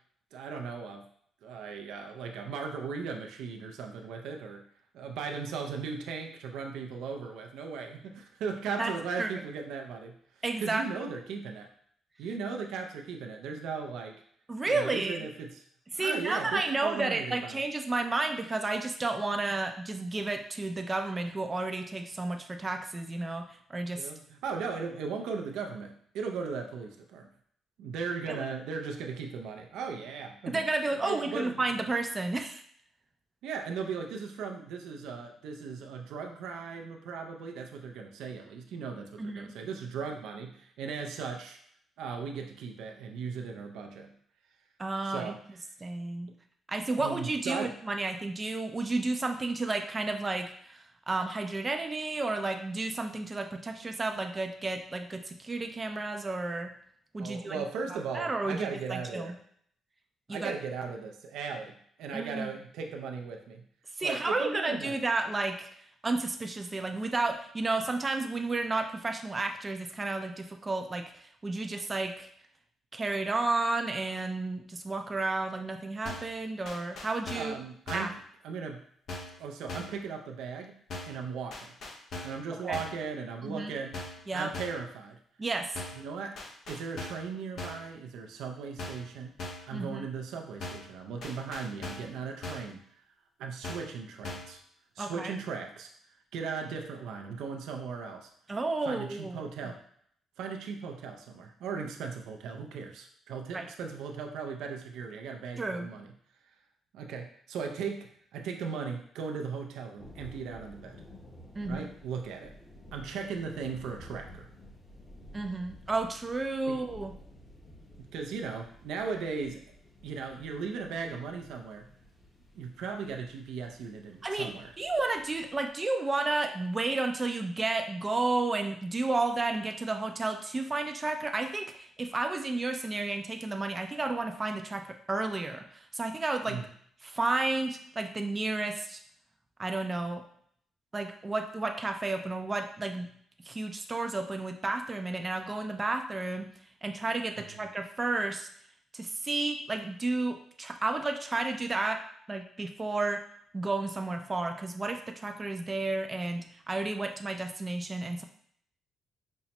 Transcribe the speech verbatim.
I don't know, a, a uh, like a margarita machine or something with it, or uh, buy themselves a new tank to run people over with. No way. The cops are the last people getting that money. Exactly. You know they're keeping it. You know the cops are keeping it. There's no like. Really? You know, if it's, See, oh, now yeah, that I know that, it like changes my mind, because I just don't want to just give it to the government, who already takes so much for taxes, you know, or just. Yeah. Oh no, it, it won't go to the government. It'll go to that police department. They're gonna. They're just gonna keep the money. Oh yeah. They're gonna be like, oh, we couldn't find the person. Yeah, and they'll be like, this is from. This is a. This is a drug crime, probably. That's what they're gonna say. At least you know that's what mm-hmm. they're gonna say. This is drug money, and as such, uh, we get to keep it and use it in our budget. Oh, so, interesting. I see. What would you do with money? I think. Do you would you do something to like kind of like um, hide your identity, or like do something to like protect yourself, like good get like good security cameras, or would you oh, do well, anything first of all, that, or would I gotta you just like chill? You I gotta, gotta get out of this alley, and mm-hmm. I gotta take the money with me. See, like, how are you gonna do that? Like unsuspiciously, like without you know. Sometimes when we're not professional actors, it's kind of like difficult. Like, would you just like carry it on and just walk around like nothing happened, or how would you um, I'm, I'm gonna oh so I'm picking up the bag and I'm walking, and I'm just okay. walking and I'm mm-hmm. looking. Yeah, I'm terrified. Yes. You know what, is there a train nearby? Is there a subway station? I'm mm-hmm. going to the subway station. I'm looking behind me. I'm getting on a train. I'm switching trains, okay. switching tracks, get on a different line. I'm going somewhere else. Oh, find a cheap hotel. Find a cheap hotel somewhere, or an expensive hotel. Who cares? Hotel, right. Expensive hotel, probably better security. I got a bag full of money. Okay, so I take I take the money, go into the hotel room, empty it out on the bed. Mm-hmm. Right? Look at it. I'm checking the thing for a tracker. Mm-hmm. Oh, true. Because you know nowadays, you know you're leaving a bag of money somewhere. You've probably got a G P S unit in I mean, somewhere. do you want to do like? Do you want to wait until you get go and do all that and get to the hotel to find a tracker? I think if I was in your scenario and taking the money, I think I would want to find the tracker earlier. So I think I would like mm. find like the nearest. I don't know, like what what cafe open or what like huge stores open with bathroom in it, and I'll go in the bathroom and try to get the tracker first to see like do. Try, I would like try to do that. Like before going somewhere far, because what if the tracker is there and I already went to my destination and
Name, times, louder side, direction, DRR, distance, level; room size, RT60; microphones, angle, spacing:
voice 1, 0.3-1.0 1.4-4.6 4.9-10.2 10.6-11.7 12.2-14.2 14.6-15.6 15.9-17.6 24.0-27.3 27.8-30.6 31.0-31.7 33.4-41.6 42.0-44.1 45.1-45.4 47.0-47.7 57.2-59.3 60.3-63.6 64.0-64.9 77.3-78.1 78.4-78.8 79.4-80.7 81.0-81.7 82.2-84.0 84.3-85.2 86.0-86.4 86.7-89.3 89.7-92.8 93.4-94.6 95.0-95.9 96.3-98.3 98.9-99.8 100.4-106.1 106.9-111.0 111.7-112.5 112.9-114.5 116.7-116.8 118.0-119.6 120.0-121.9 122.6-124.7 136.5-136.6 147.5-147.6, right 5 dB, 85° right, 3 dB, 0.4 m, -37 dB
voice 2, 10.4-10.8 14.5-15.2 15.9-24.1 28.3-28.4 30.5-32.6 39.2-39.5 44.8-45.3 45.8-46.3 46.7-56.7 57.1-59.3 60.3-60.5 62.1-62.5 64.0-65.7 66.0-72.3 72.9-77.5 77.9-78.1 82.6-82.8 83.4-83.7 84.3-84.5 85.4-85.7 89.7-90.1 95.0-95.3 98.5-99.7 103.5-103.7 105.6-105.9 111.6-111.9 115.3-117.1 124.2-136.6 137.0-139.0 139.6-140.2 140.9-143.1 143.5-146.5 146.8-148.5 148.9-152.0 152.3-153.2 153.5-158.2, right 3 dB, 25° right, 5 dB, 0.4 m, -32 dB
sound 1, 76.1-76.4 76.7-77.6 77.9-78.2 79.1-79.4 79.7-80.0 80.9-81.2 81.5-82.4 82.7-83.0 83.9-84.3 84.5-84.9 85.8-86.1 86.4-87.3 87.6-87.9 88.8-89.1 89.4-89.7 90.6-90.9 91.2-92.1 92.4-92.8 93.6-94.0 94.2-94.6, left 2 dB, 60° left, 0.8 m, -40 dB
sound 2, 110.0-125.7, left 1 dB, 20° left, 0.9 m, -53 dB
5.3 x 2.0 x 2.9 m, 0.63 s
cardioid pair, 90°, 0 cm